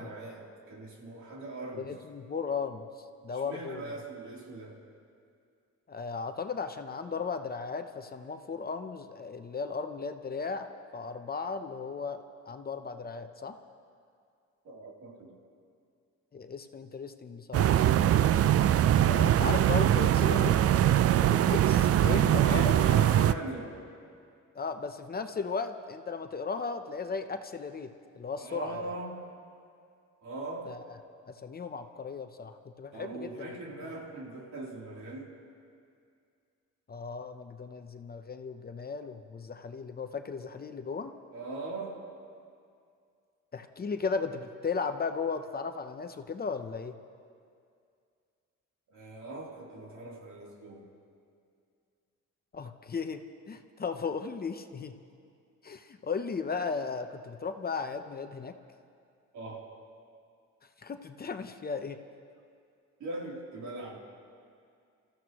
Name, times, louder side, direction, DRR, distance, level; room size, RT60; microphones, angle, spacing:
voice 1, 0.0-1.9 3.3-4.8 14.6-15.3 22.1-23.8 28.4-29.2 30.2-30.8 32.9-35.3 41.3-42.0 48.9-50.9 59.3-59.7 63.0-64.0, right 2 dB, 70° right, -3 dB, 3.2 m, -40 dB
voice 2, 1.8-3.9 5.9-13.5 16.3-17.8 19.0-22.7 24.5-28.9 30.7-30.8 31.3-33.3 36.9-41.1 43.5-47.0 52.5-53.2 53.5-54.9 55.6-58.5 60.8-62.0, left 5 dB, 30° left, 7 dB, 0.7 m, -36 dB
sound 1, 17.5-23.3, right 11 dB, 50° right, 0.5 m, -22 dB
29.5 x 14.5 x 3.0 m, 2.3 s
cardioid pair, 90°, 30 cm